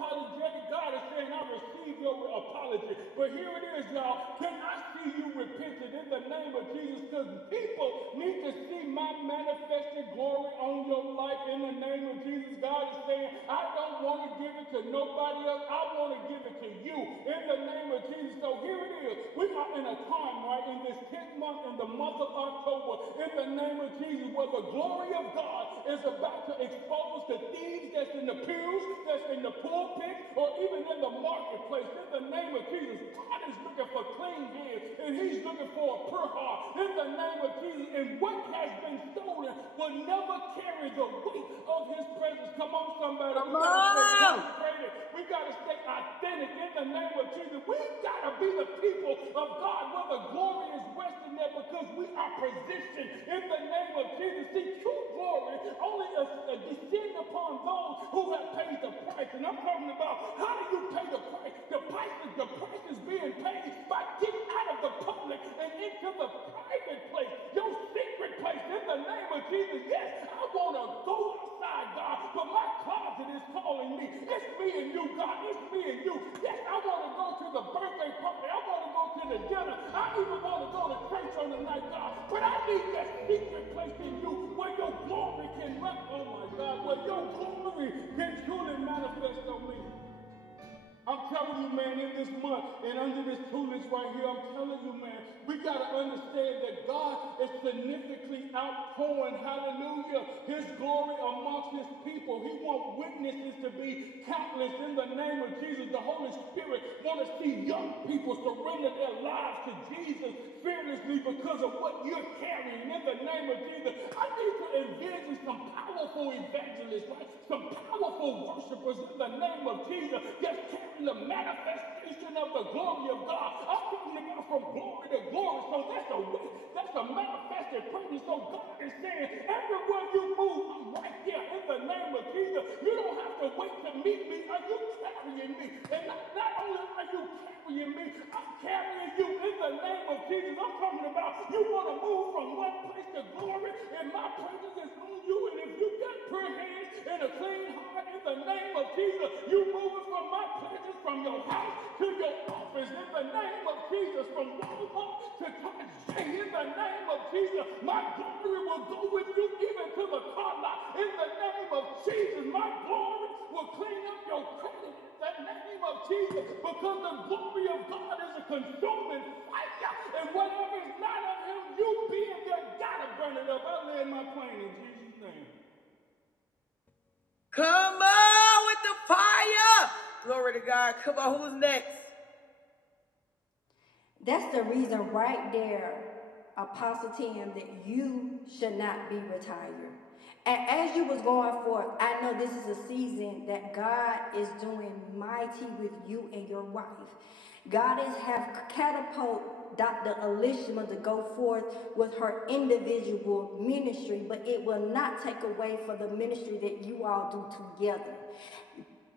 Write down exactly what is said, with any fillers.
apologetic God is saying, I receive your apology. But here it is, y'all. Can I see you repenting in the name of Jesus? Because people need to see my manifested glory on your life in the name of Jesus. God is saying, I don't want to give it to nobody else. I want to give it to you in the name of Jesus. So here it is. We are in a time, right, in this tenth month, in the month of October, in the name of Jesus, where the glory of God is about to expose the thieves that's in the pews, that's in the pulpit, or even in the marketplace. In the name of Jesus, God is looking for clean hands, and he's looking for a pure heart. In the name of Jesus, and what has been stolen will never carry the weight of his presence. Come on, somebody. We got to stay consecrated. We got to stay authentic in the name of Jesus. We've got to be the people of God where the glory is resting there, because we are positioned in the name of Jesus. See, true glory only descends upon those who have paid the price. And I'm talking about, how do you pay the price? The price is, the price is being paid by getting out of the public and into the private place, your secret place, in the name of Jesus. Yes, I want to go outside, God, but my closet is calling me. It's me and you, God. It's me and you. Yes, I want to go to the birthday party. I want to go to the dinner. I even want to go to church on the night, God. But I need that secret place in you where your glory can rest. Oh my God, where your glory can truly manifest on me. I'm telling you, man, in this month and under this tutelage right here, I'm telling you, man, we got to understand that God is significantly outpouring, hallelujah, his glory amongst his people. He wants witnesses to be countless in the name of Jesus. The Holy Spirit want to see young people surrender their lives to Jesus fearlessly because of what you're carrying in the name of Jesus. I need to envision some powerful evangelists, right? Some powerful worshipers in the name of Jesus that's carrying the manifestation of the glory of God. I'm talking about from glory to glory. So that's a that's a manifested presence. So God is saying, everywhere you move, I'm right there in the name of Jesus. You don't have to wait to meet me. Are you carrying me? And not, not only are you carrying me, I'm carrying you in the name of Jesus. I'm talking about, you want to move from one place to glory, and my presence is on you. And if you got pure hands and a clean heart in the name of Jesus, you moving from my presence, from your house to your office in the name of Jesus, from Walmart to Target in the name of Jesus. My glory will go with you even to the car lot in the name of Jesus. My glory will clean up your credit in the name of Jesus, because the glory of God is a consuming fire, and whatever is not of him, you being there, gotta burn it up. I land my plane in Jesus' name. Come on with the fire. Glory to God. Come on, who's next? That's the reason right there, Apostle Tim, that you should not be retired. And as you was going forth, I know this is a season that God is doing mighty with you and your wife. God is have catapulted Doctor Elishma to go forth with her individual ministry, but it will not take away from the ministry that you all do together.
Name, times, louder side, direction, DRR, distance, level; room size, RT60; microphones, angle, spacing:
voice 1, 0.0-89.9 91.1-175.5, right 6 dB, 75° right, 2 dB, 0.9 m, -35 dB
voice 2, 43.4-44.4 177.5-180.0 180.2-181.8, left 2 dB, 20° left, 13 dB, 0.3 m, -24 dB
sound 1, 79.2-90.8, right 3 dB, 50° right, 2.2 m, -46 dB
voice 3, 184.2-186.0 186.6-189.9 190.2-208.8, left 5 dB, 75° left, 8 dB, 0.7 m, -32 dB
19.5 x 18.0 x 2.9 m, 2.3 s
cardioid pair, 110°, 8 cm